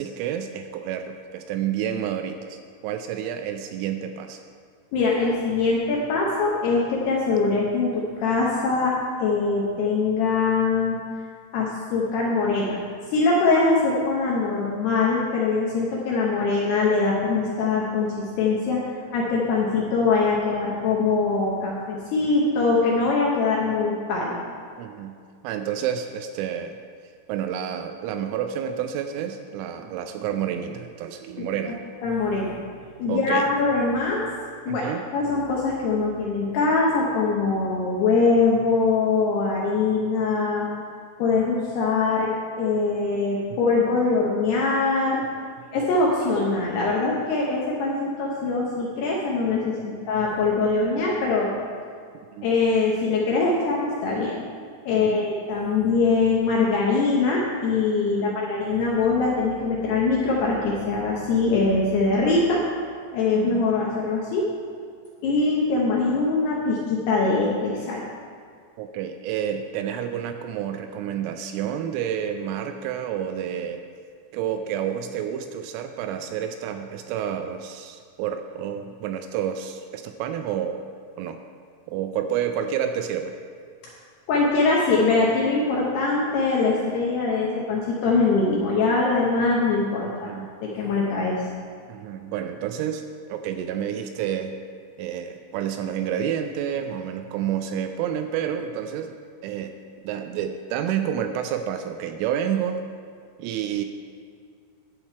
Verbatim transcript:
¿Qué es? Escogerlos, que estén bien maduritos. ¿Cuál sería el siguiente paso? Mira, el siguiente paso es que te asegures que en tu casa eh, tengan azúcar morena. Sí lo puedes hacer con la normal, pero yo siento que la morena le da como esta consistencia a que el pancito vaya a quedar como cafecito, que no vaya a quedar muy pálido. Uh-huh. Ah, entonces, este, bueno, la, la mejor opción entonces es la, la azúcar morenita, entonces, morena. La morena. Okay. Ya lo demás, bueno, uh-huh. son cosas que uno tiene en casa, como huevo, harina, puedes usar eh, polvo de hornear. Este es opcional, la verdad es que ese pancito sí o sí crece, no necesita polvo de hornear, pero eh, si le quieres echar está bien. Eh, también margarina, y la margarina vos la tenés que meter al micro para que se haga así, eh, se derrita. Es mejor hacerlo así. Y te imagino una pizquita de, de sal. Ok, eh, ¿tenés alguna como recomendación de marca o de que, que a vos te guste usar para hacer esta, estas, o, o, bueno, estos, estos panes o, o no? ¿O cual puede, cualquiera te sirve? Cualquiera sirve. Aquí lo importante, la estrella de ese pancito es el mínimo. Ya lo demás no importa de qué marca es. Bueno, entonces, ok, ya me dijiste eh, cuáles son los ingredientes, más o menos cómo se ponen, pero entonces, eh, da, de, dame como el paso a paso. Ok, yo vengo y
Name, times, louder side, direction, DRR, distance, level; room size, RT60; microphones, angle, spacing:
voice 1, 0.0-4.4 24.8-25.1 25.4-26.7 27.3-31.8 33.1-33.5 34.7-35.0 45.6-45.7 49.9-50.1 52.3-52.5 54.9-55.2 58.1-58.4 63.3-63.5 68.8-73.8 74.3-80.9 81.2-81.4 81.9-83.3 90.2-90.5 91.9-94.5 95.0-99.2 99.4-99.7 100.0-102.8 103.4-103.9, right 9 dB, 85° right, 7 dB, 2.9 m, -29 dB
voice 2, 4.9-8.9 9.2-11.0 11.5-12.8 13.1-18.8 19.1-24.5 31.4-31.5 32.0-32.6 33.0-34.2 34.7-40.7 41.2-45.2 45.7-51.5 52.4-54.4 54.9-62.6 63.1-64.5 65.2-68.0 84.3-90.3 90.6-91.4, left 3 dB, 75° left, -4 dB, 2.5 m, -22 dB
11.5 x 7.7 x 4.5 m, 2.1 s
omnidirectional pair, 5.8 m